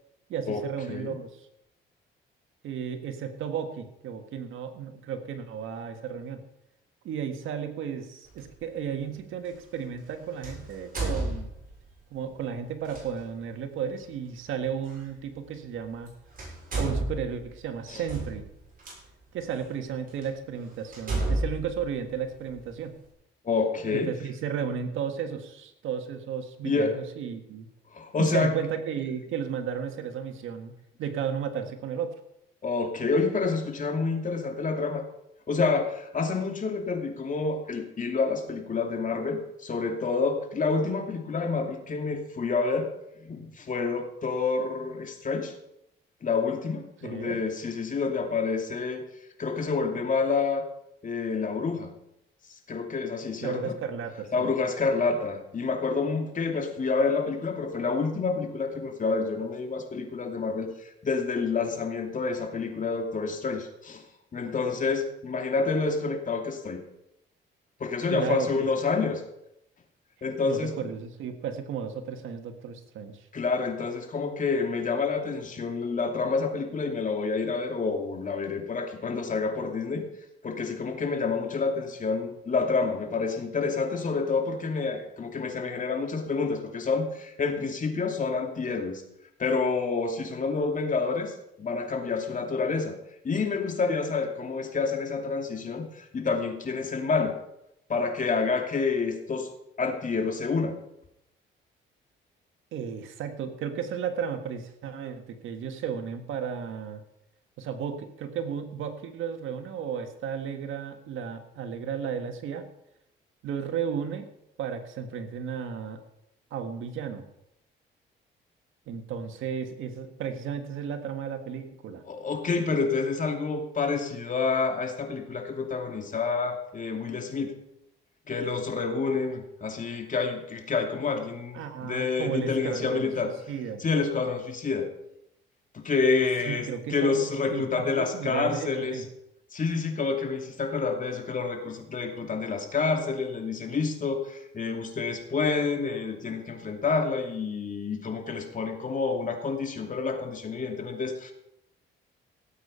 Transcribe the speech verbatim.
y así se Ok. reúnen los, eh, excepto Bucky, que Bucky no, no- creo que no va a esa reunión. Y de ahí sale, pues, es que hay un sitio donde experimentan con la gente, con, como con la gente para ponerle poderes y sale un tipo que se llama, o un superhéroe que se llama Sentry, que sale precisamente de la experimentación, es el único sobreviviente de la experimentación. Ok. Y entonces ahí se reúnen todos esos, todos esos Y, eh, villanos y, o y se dan sea, cuenta que, que los mandaron a hacer esa misión de cada uno matarse con el otro. ok, oye, pero se escuchaba muy interesante la trama. O sea, hace mucho le perdí como el hilo a las películas de Marvel, sobre todo la última película de Marvel que me fui a ver fue Doctor Strange, la última, Sí, donde sí, sí, sí, donde aparece, creo que se vuelve mala eh, la bruja, creo que es así, la bruja ¿cierto? escarlata, La sí. bruja escarlata. Y me acuerdo que me fui a ver la película, pero fue la última película que me fui a ver. Yo no me vi más películas de Marvel desde el lanzamiento de esa película de Doctor Strange. Entonces, imagínate lo desconectado que estoy, porque eso ya fue hace Claro, unos es, años. yo Entonces, recuerdo, eso sí, fue hace como dos o tres años Doctor Strange. claro, entonces como que me llama la atención la trama de esa película y me la voy a ir a ver o la veré por aquí cuando salga por Disney, porque sí como que me llama mucho la atención la trama, me parece interesante sobre todo porque me, como que me, se me generan muchas preguntas, porque son, en principio son antihéroes, pero si son los nuevos Vengadores van a cambiar su naturaleza y me gustaría saber cómo es que hacen esa transición y también quién es el malo para que haga que estos antihéroes se unan. Exacto, creo que esa es la trama precisamente, que ellos se unen para, o sea, Bucky- creo que Bu- Bucky los reúne o esta Alegra, la Alegra, la de la C I A, los reúne para que se enfrenten a, a un villano. Entonces, esa, precisamente esa es la trama de la película. Ok, pero entonces es algo parecido a, a esta película que protagoniza eh, Will Smith, que los reúnen, así que hay, que, que hay como alguien Ah, de, de como el inteligencia Escuadrón militar. Suicida. Sí, el Escuadrón Suicida, Sí, creo que, que esa los reclutan de las película, la vi de cárceles. pequeño. Sí, sí, sí, como que me hiciste acordar de eso, que los recursos reclutan de las cárceles, les dicen listo, eh, ustedes pueden, eh, tienen que enfrentarla y, y como que les ponen como una condición, pero la condición evidentemente es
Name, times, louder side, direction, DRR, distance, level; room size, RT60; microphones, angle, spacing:
voice 1, 0.3-1.5 2.6-6.4 7.0-11.5 12.1-16.1 16.8-18.5 19.3-23.0 23.9-27.7 28.2-30.7 31.0-32.2 47.0-47.4 53.4-54.5 68.1-68.7 70.5-73.3 102.7-107.0 107.6-112.7 113.4-114.3 114.6-116.0 116.5-117.2 118.9-122.0 131.5-133.1 133.5-133.8 136.5-139.1, right 7 dB, 85° right, 7 dB, 1.7 m, -34 dB
Extra. Puerta, 8.3-8.5 10.4-11.9 12.8-13.0 14.9-15.0 15.9-16.1 16.4-19.0 19.6-19.7 20.2-20.3 20.9-22.7, right 2 dB, 45° right, 7.1 m, -32 dB
voice 2, 23.4-24.1 26.6-26.9 27.9-28.5 32.6-35.0 35.5-42.9 43.2-45.5 46.2-49.0 49.4-50.7 51.0-51.9 52.7-53.7 54.3-64.0 64.3-66.8 67.8-69.2 70.2-70.7 73.3-80.0 80.4-89.0 89.4-93.0 93.2-97.3 97.9-99.5 99.8-100.8 122.1-127.5 128.3-133.3 133.8-134.9 135.7-139.0 139.5-151.3, left 4 dB, 40° left, 3 dB, 2.7 m, -28 dB
17.5 x 8.5 x 5.6 m, 0.82 s
cardioid pair, 90°, 20 cm